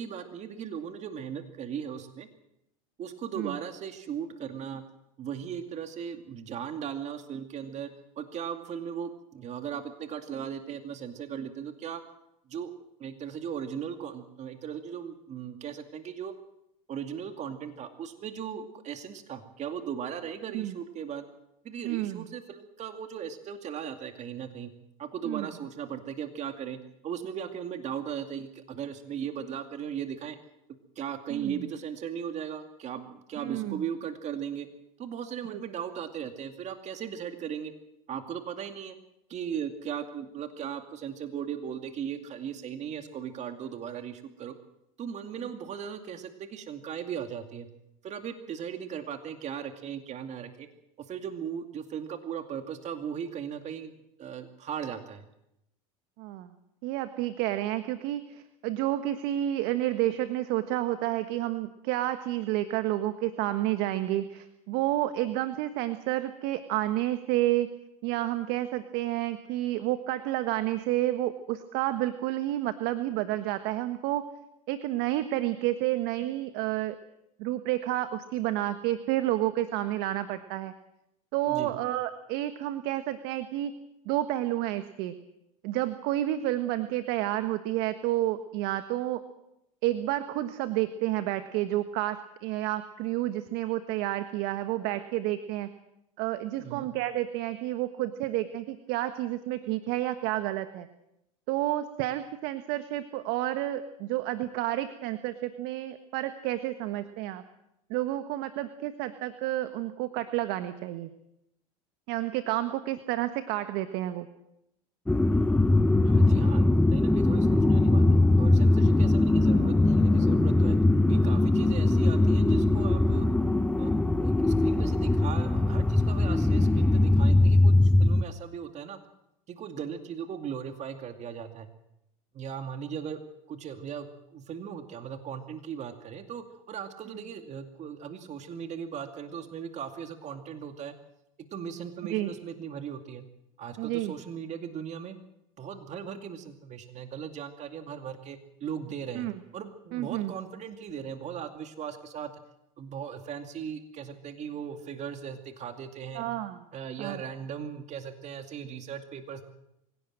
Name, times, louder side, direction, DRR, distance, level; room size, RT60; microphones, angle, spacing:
voice 1, 0.0-2.3 3.0-4.8 5.2-7.9 8.2-12.0 12.5-12.7 13.0-16.3 16.9-21.3 21.6-24.7 25.0-26.8 27.0-30.4 31.0-34.7 35.0-37.7 38.1-39.0 39.3-44.5 45.0-47.7 48.0-50.7 51.0-53.9 54.2-55.3 81.5-81.7 96.6-96.9 116.0-120.8 121.1-123.3 123.8-129.0 129.5-131.7 132.3-133.2 133.5-140.9 141.4-143.2 143.6-145.2 145.6-149.3 149.5-152.3 152.8-156.2 156.7-159.4, right 8 dB, 40° right, 7 dB, 2.4 m, -38 dB
voice 2, 21.8-22.2 25.2-25.5 31.3-31.7 33.4-33.8 35.5-35.6 56.2-56.5 56.8-67.7 68.0-74.2 74.7-76.9 77.4-80.7 81.3-83.7 84.0-85.1 85.6-89.2 89.8-95.7 96.2-100.9 101.5-107.4 107.9-111.1 112.1-114.3 142.1-142.3 143.8-144.1 149.2-149.4 149.9-150.3 156.1-156.6 157.0-157.2, right 14 dB, 60° right, 10 dB, 1.5 m, -30 dB
sound 1, 115.1-128.2, left 2 dB, 5° left, 0.9 m, -21 dB
24.5 x 17.0 x 7.7 m, 0.82 s
hypercardioid pair, 95°, 19 cm